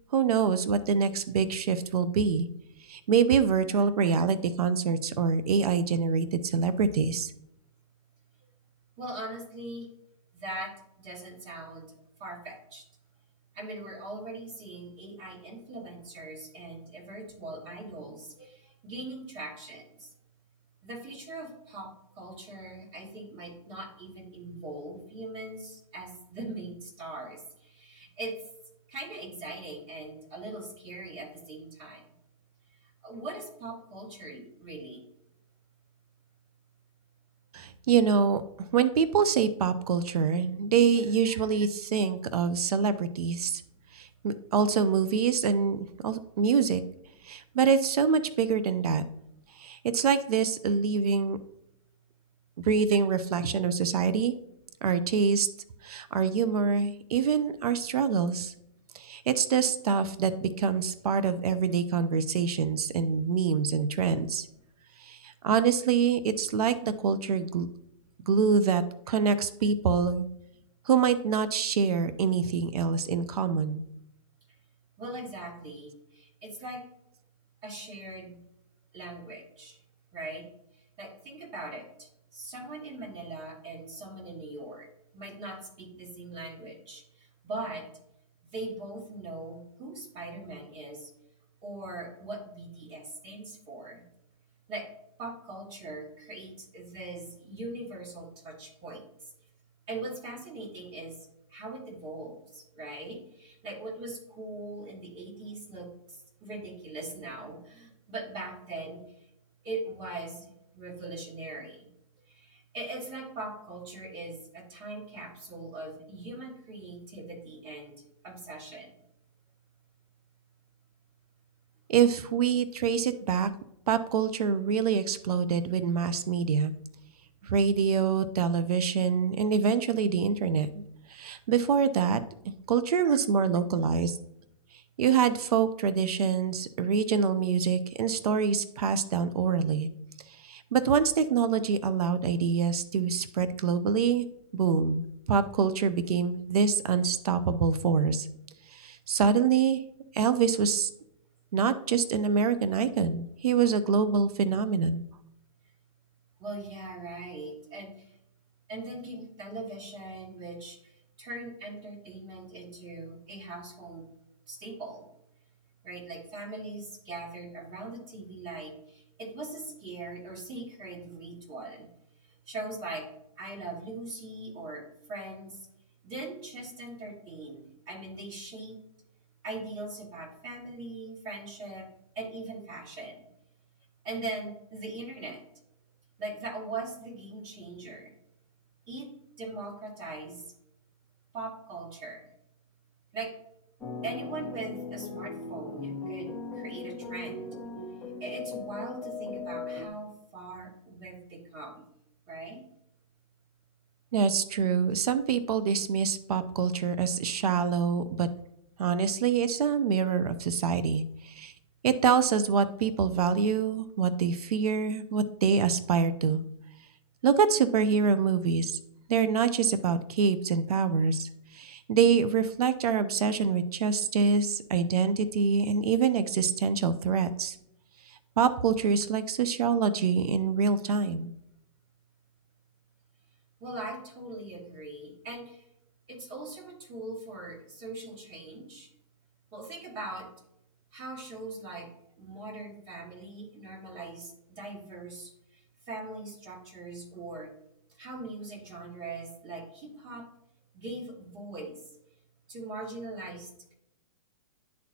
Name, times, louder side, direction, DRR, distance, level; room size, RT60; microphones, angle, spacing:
voice 1, 0.1-2.5 2.9-7.3 37.5-38.4 38.7-43.6 43.9-46.8 47.2-49.0 49.6-51.4 52.6-54.3 54.8-55.5 55.8-58.5 58.9-64.5 65.0-67.7 68.3-70.3 70.9-73.8 121.9-123.5 123.9-126.7 127.4-130.8 131.1-134.2 135.0-139.9 140.3-144.2 144.5-148.3 148.7-149.8 150.1-150.9 151.5-155.0 204.1-208.3 208.8-211.5 211.8-216.4 217.2-218.8 219.1-227.6 228.4-231.3, right 6 dB, 80° right, 13 dB, 0.6 m, -25 dB
voice 2, 9.0-9.9 10.3-11.9 12.2-12.8 13.5-20.1 20.8-28.4 28.9-32.1 32.8-35.0 75.0-76.8 77.6-78.4 78.9-79.8 80.1-80.5 81.0-87.9 88.4-91.1 91.6-94.0 94.7-94.9 95.2-99.0 99.9-101.2 101.5-105.9 106.4-109.0 109.6-111.9 112.3-118.0 118.2-118.9 156.4-158.2 158.7-164.1 164.5-165.1 165.8-171.9 172.2-173.1 173.4-175.7 176.0-178.7 179.4-181.9 182.2-183.3 184.0-185.4 186.2-188.1 188.9-189.1 189.4-190.5 191.3-192.3 193.1-193.3 194.0-197.5 198.2-201.8 202.3-202.6 233.6-235.6 236.1-238.9 239.5-240.3 240.9-241.9 242.2-247.5 248.0-250.3 250.7-251.8 252.5-253.7, right 2 dB, 30° right, -1 dB, 2.4 m, -41 dB
sound 1, 193.8-199.9, left 4 dB, 5° left, 1.0 m, -38 dB
10.5 x 4.2 x 2.8 m, 0.81 s
hypercardioid pair, 150°, 19 cm